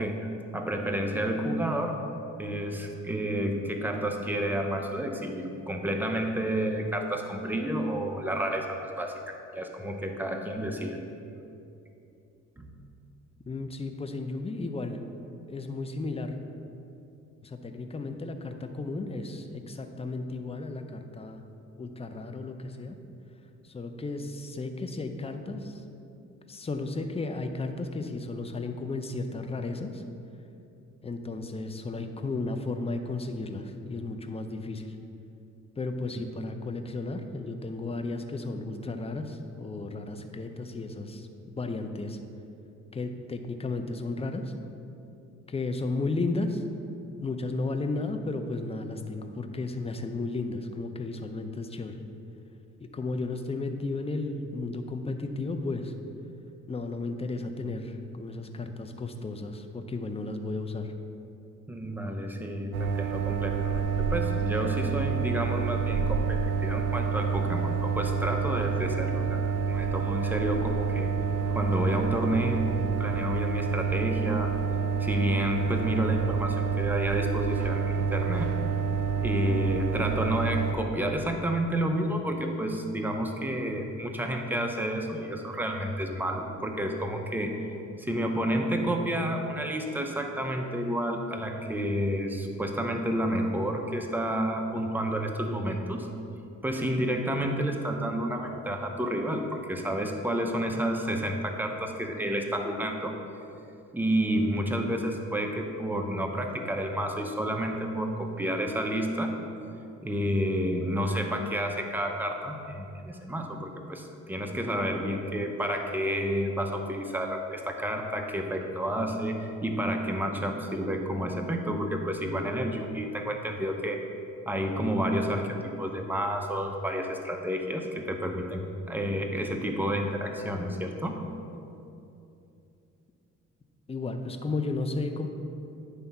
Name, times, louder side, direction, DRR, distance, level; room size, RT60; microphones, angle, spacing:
voice 1, 0.0-2.0 2.4-11.0 12.6-12.7 36.1-36.2 61.7-71.1 71.5-74.5 75.0-78.5 79.2-87.7 88.0-96.1 96.6-103.1 103.9-109.4 110.0-124.0 124.4-131.2, equal, 5° right, 3 dB, 0.8 m, -30 dB
voice 2, 13.5-16.3 17.4-21.4 21.8-23.0 23.6-25.8 26.5-30.0 31.0-35.0 35.8-41.3 41.6-42.2 42.9-44.5 45.5-46.6 47.2-52.0 52.8-55.9 56.7-60.9 133.9-135.3, left 3 dB, 20° left, 6 dB, 0.6 m, -34 dB
sound 1, 62.7-80.7, right 6 dB, 85° right, 0.7 m, -28 dB
9.6 x 3.4 x 5.6 m, 2.7 s
cardioid pair, 90°, 30 cm